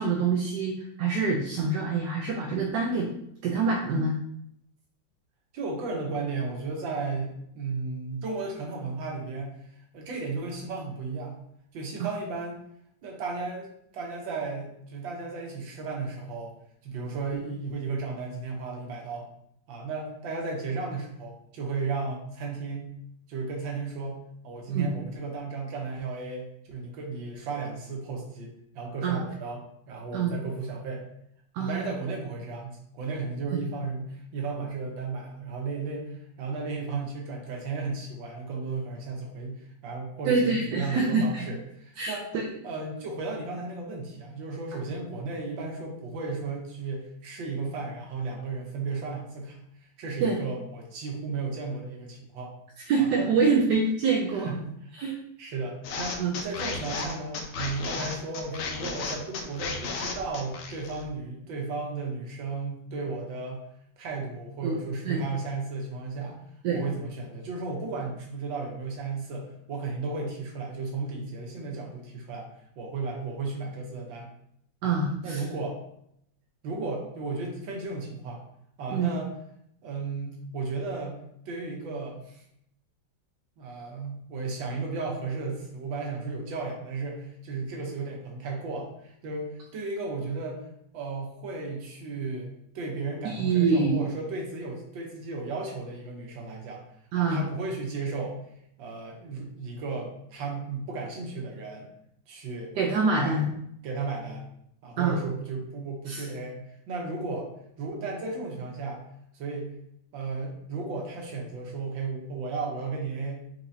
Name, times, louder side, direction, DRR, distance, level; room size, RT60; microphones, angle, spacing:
voice 1, 0.0-3.1 3.4-4.2 24.7-24.9 29.0-29.2 30.1-30.3 31.5-31.9 33.5-33.6 40.3-41.5 42.0-42.4 50.2-50.4 52.9-54.5 55.0-55.1 56.2-56.3 64.6-64.8 65.0-65.2 66.6-66.8 74.8-75.4 78.9-79.1 93.2-94.0 97.1-97.4 102.8-103.5 105.0-105.2 106.1-106.2, right 4 dB, 75° right, 0 dB, 1.1 m, -25 dB
voice 2, 5.5-9.5 9.9-11.4 11.7-12.6 13.0-16.5 16.8-19.2 19.7-22.9 23.3-24.2 24.4-31.0 31.6-42.3 42.6-52.5 53.0-53.3 54.3-54.6 54.8-55.0 55.4-63.6 64.0-66.4 66.7-72.5 72.8-74.3 74.8-75.0 75.2-75.8 76.6-78.4 78.8-79.3 79.8-81.2 81.5-82.4 83.6-90.6 90.9-96.8 97.1-98.4 98.8-101.9 102.3-102.7 103.2-103.5 103.8-104.5 104.8-107.5 107.8-109.0 109.3-109.7 110.1-113.4, right 3 dB, 90° right, 0 dB, 1.7 m, -34 dB
sound 1, 55.8-61.1, left 4 dB, 65° left, 0.8 m, -34 dB
4.6 x 3.8 x 2.7 m, 0.74 s
omnidirectional pair, 2.0 m